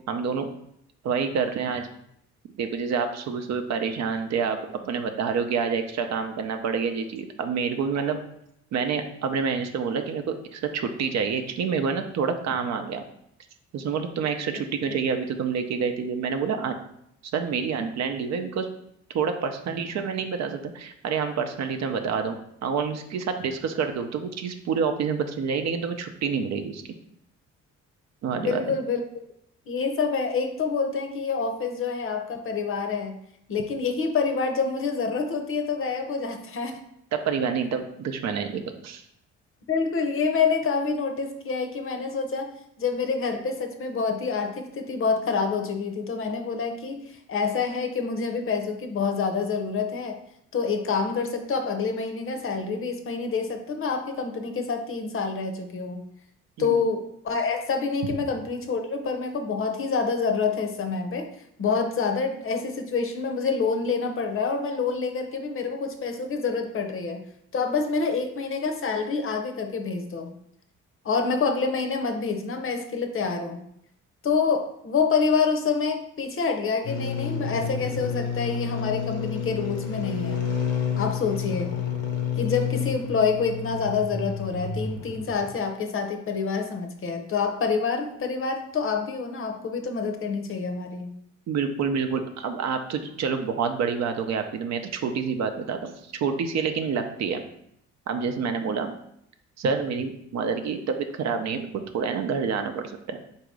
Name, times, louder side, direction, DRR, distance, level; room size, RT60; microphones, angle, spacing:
voice 1, 0.1-0.5 1.0-1.9 2.5-4.6 4.8-8.2 8.7-13.0 13.7-16.8 17.3-18.7 19.1-22.4 22.6-26.8 28.2-28.8 37.1-39.0 56.6-56.8 91.5-95.9 96.2-97.4 98.1-98.9 99.6-103.2, right 6 dB, 60° right, 6 dB, 0.6 m, -28 dB
voice 2, 28.4-29.0 29.7-33.2 33.5-36.8 39.7-50.2 50.5-56.0 56.6-61.3 61.6-67.2 67.5-70.3 71.0-73.6 74.2-80.4 81.0-81.7 82.4-91.1, left 5 dB, 45° left, 5 dB, 0.7 m, -27 dB
sound 1, 76.8-85.5, left 7 dB, 85° left, 0.9 m, -30 dB
3.9 x 2.8 x 4.7 m, 0.74 s
cardioid pair, 90°, 30 cm